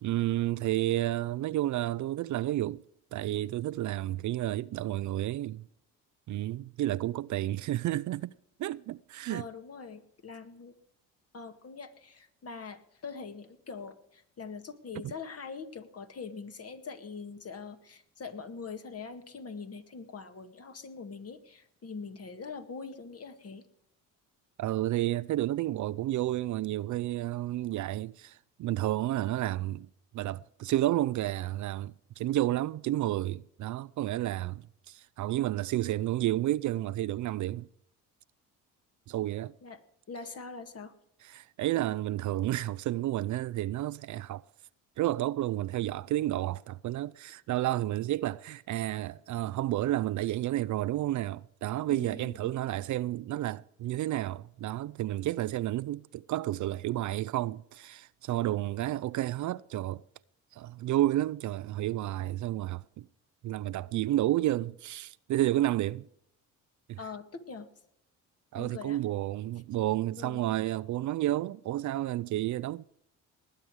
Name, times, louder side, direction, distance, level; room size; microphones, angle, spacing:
voice 1, 0.0-2.8 3.1-5.7 6.3-8.3 8.6-9.4 15.0-15.1 24.6-29.9 30.1-37.7 39.1-39.6 41.2-44.4 45.0-60.0 60.5-63.1 63.4-66.1 66.9-67.0 68.5-72.9, right 14 dB, 55° right, 0.5 m, -31 dB
voice 2, 9.3-10.8 11.3-23.6 39.6-39.8 40.1-40.9 51.9-52.5 67.0-67.7 68.6-69.0 70.2-70.4, left 5 dB, 40° left, 1.9 m, -43 dB
20.0 x 9.0 x 4.8 m
supercardioid pair, 75°, 36 cm